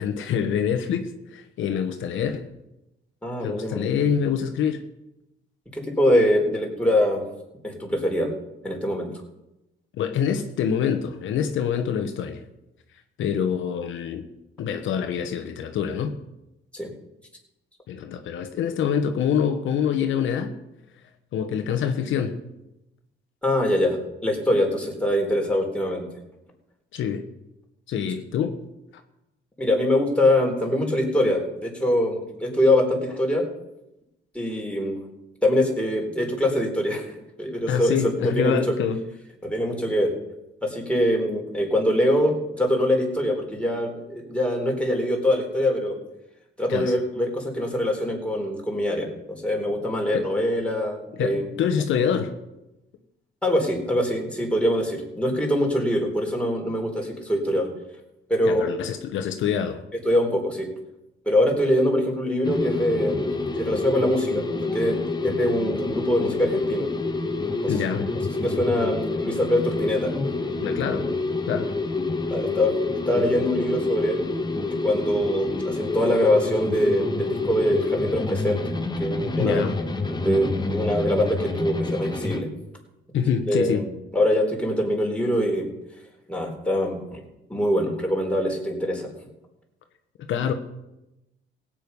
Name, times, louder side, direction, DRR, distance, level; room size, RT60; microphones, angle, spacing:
voice 1, 0.0-2.5 3.4-4.8 10.0-12.4 13.2-14.3 14.6-16.2 17.9-20.5 21.3-22.4 26.9-27.2 27.9-28.6 37.7-39.0 46.7-46.9 50.1-50.3 51.2-52.3 58.4-59.8 67.7-68.1 70.6-71.1 71.5-71.7 79.4-79.8 83.1-83.9 90.3-90.5, left 8 dB, 75° left, 6 dB, 1.2 m, -25 dB
voice 2, 3.2-3.9 5.7-7.2 7.6-8.3 8.6-9.1 16.7-16.9 23.4-26.0 29.6-33.5 34.3-35.0 35.4-37.1 37.4-38.8 39.4-40.1 40.6-46.0 46.6-51.5 53.4-57.7 58.3-58.6 60.0-60.7 61.3-63.3 63.6-64.4 64.7-66.9 67.6-67.7 68.4-70.1 72.3-72.8 73.1-74.3 74.7-78.6 79.0-79.6 80.1-82.5 83.5-83.9 84.1-85.7 86.3-87.2 87.5-89.1, left 1 dB, 5° left, -1 dB, 3.9 m, -23 dB
sound 1, 62.4-82.4, left 3 dB, 20° left, 1.5 m, -28 dB
17.0 x 8.9 x 5.4 m, 0.91 s
cardioid pair, 90°, 20 cm